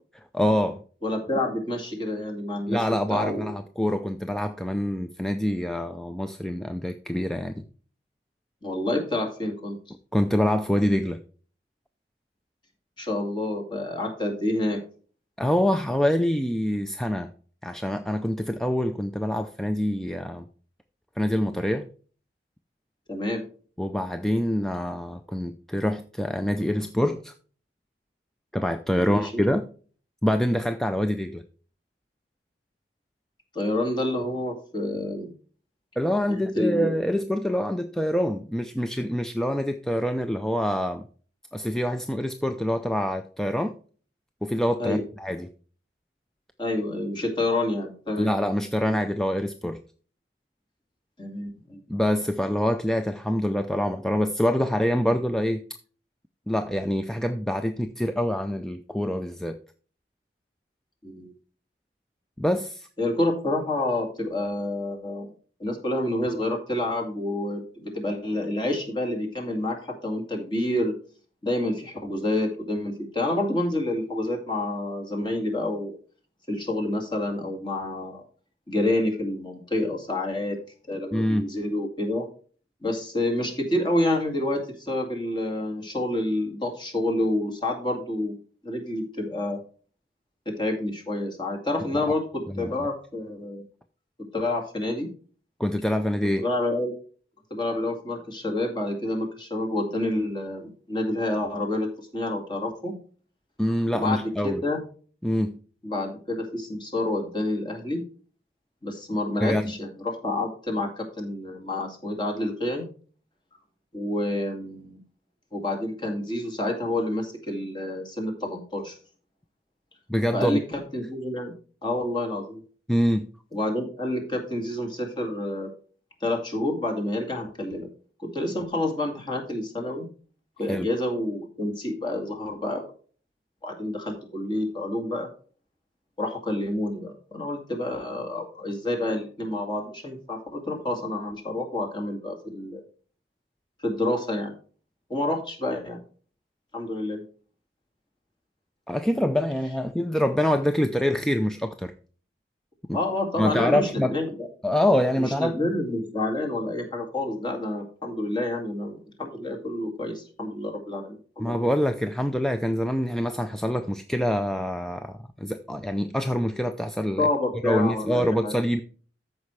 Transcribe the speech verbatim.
اه. ولا بتلعب بتمشي كده يعني مع لا الناس لا، وبتاع بعرف و... العب كوره، كنت بلعب كمان في نادي آه، مصري من الانديه الكبيره يعني. والله بتلعب فين كنت؟ ما كنت بلعب في وادي دجله. شاء الله، بقى قعدت قد ايه هناك؟ هو حوالي سنه، عشان انا كنت في الاول كنت بلعب في نادي آه، في نادي المطريه. تمام. وبعدين آه، كنت رحت نادي اير سبورت تبع الطيران ماشي. وكده. وبعدين دخلت على وادي دجله، الطيران ده اللي هو في اللي هو عند ناحية ال... اير سبورت، اللي هو عند الطيران، مش مش مش اللي هو نادي الطيران اللي هو. اصل في واحد اسمه اير سبورت اللي هو تبع الطيران، وفي اللي هو الطيران ايوه العادي. ايوه ايوه، مش الطيران يعني، تمام. لا لا، مش طيران عادي، اللي هو اير سبورت. تمام. بس فاللي هو طلعت الحمد لله طالعه محترمه، بس برضه حاليا برضه لا ايه. لا يعني في حاجات بعدتني كتير قوي عن الكوره بالذات. مم. بس. هي الكورة بصراحة بتبقى الناس كلها من وهي صغيرة بتلعب، وبتبقى العشق بقى اللي بيكمل معاك حتى وانت كبير. دايما في حجوزات ودايما في بتاع، انا برضو بنزل الحجوزات مع زمايلي بقى و- في الشغل مثلا، او مع جيراني في المنطقة ساعات لما امم. بينزلوا وكده. بس مش كتير قوي يعني دلوقتي بسبب ال- الشغل، ضغط الشغل، وساعات برضو رجلي بتبقى بتتعبني شوية ساعات. تعرف إن أنا برضو كنت بلعب كنت بلعب في نادي. كنت بتلعب في نادي كنت ايه؟ بلعب الأول كنت بلعب الأول في مركز شباب، بعد كده مركز شباب وداني ال- نادي الهيئة العربية للتصنيع لو تعرفه. امم، لا مش وبعد قوي. كده امم. بعد كده في سمسار وداني الأهلي. بس ما ما لعبتش بجد؟ يعني، رحت قعدت مع الكابتن، مع اسمه ايه ده، عادل القيعي. و... وبعدين كان زيزو ساعتها هو اللي ماسك ال- سن ال تمنتاشر. بجد فقال لي والله. الكابتن زيزو يعني، اه والله العظيم. امم. وبعدين قال لي الكابتن زيزو مسافر ثلاث شهور، بعد ما يرجع هنكلمك. كنت لسه مخلص بقى امتحانات الثانوي في حلو. الأجازة، والتنسيق بقى ظهر بقى. وبعدين دخلت كلية علوم بقى، وراحوا كلموني بقى. فأنا قلت بقى إزاي بقى الاتنين مع بعض، مش هينفع. فقلت لهم خلاص أنا مش هروح، وهكمل بقى في ال- في الدراسة يعني. وما روحتش بقى يعني، الحمد لله. اكيد ربنا يعني، اكيد ربنا وداك للطريق الخير مش اكتر. اه اه ما طبعا، لا انا مش تعرفش ما ندمان بقى. اه يعني ما مش تعرف. ندمان ومش زعلان ولا اي حاجه خالص، لا انا الحمد لله يعني، انا الحمد لله كله كويس، الحمد لله رب العالمين، الحمد ما لله. بقول لك الحمد لله، كان زمان يعني مثلا حصل لك مشكله، ز- يعني اشهر مشكله بتحصل في اصابه الكوره بتاع والناس، ولا اه اي رباط حاجه. صليب.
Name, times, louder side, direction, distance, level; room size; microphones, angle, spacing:
voice 1, 0.3-0.8 2.7-7.6 10.1-11.2 15.4-17.3 17.6-20.5 21.2-21.9 23.8-27.3 28.5-29.6 30.2-31.4 36.0-41.0 41.5-43.7 44.4-45.5 48.2-49.8 51.9-55.6 56.5-59.6 62.4-62.9 81.1-81.5 92.6-92.7 95.6-96.5 103.6-104.6 105.2-105.6 109.4-109.7 120.1-120.6 122.9-123.3 130.7-130.9 148.9-151.9 152.9-153.0 153.4-154.1 154.6-155.7 161.4-167.3 167.6-168.8, equal, 5° left, 0.4 m, -25 dB
voice 2, 1.0-3.5 8.6-9.8 13.0-14.8 23.1-23.4 29.0-29.4 33.5-35.3 36.5-37.0 44.8-45.0 46.6-48.3 51.2-51.8 61.0-61.3 63.0-65.3 65.6-70.9 71.4-76.0 76.5-78.2 78.7-80.6 80.9-82.3 82.8-88.4 88.6-89.6 90.5-93.6 94.3-95.1 96.2-97.0 97.5-102.9 103.6-104.8 105.8-108.0 108.8-112.8 113.9-115.0 115.5-119.0 120.3-121.5 121.8-122.6 123.5-125.7 126.2-127.9 128.2-130.1 130.6-132.9 133.6-135.3 136.2-142.8 143.8-144.5 145.1-146.0 146.7-147.2 152.9-154.5 155.2-161.6 167.2-168.6, left 1 dB, 25° left, 2.3 m, -28 dB
14.0 x 5.3 x 3.2 m
head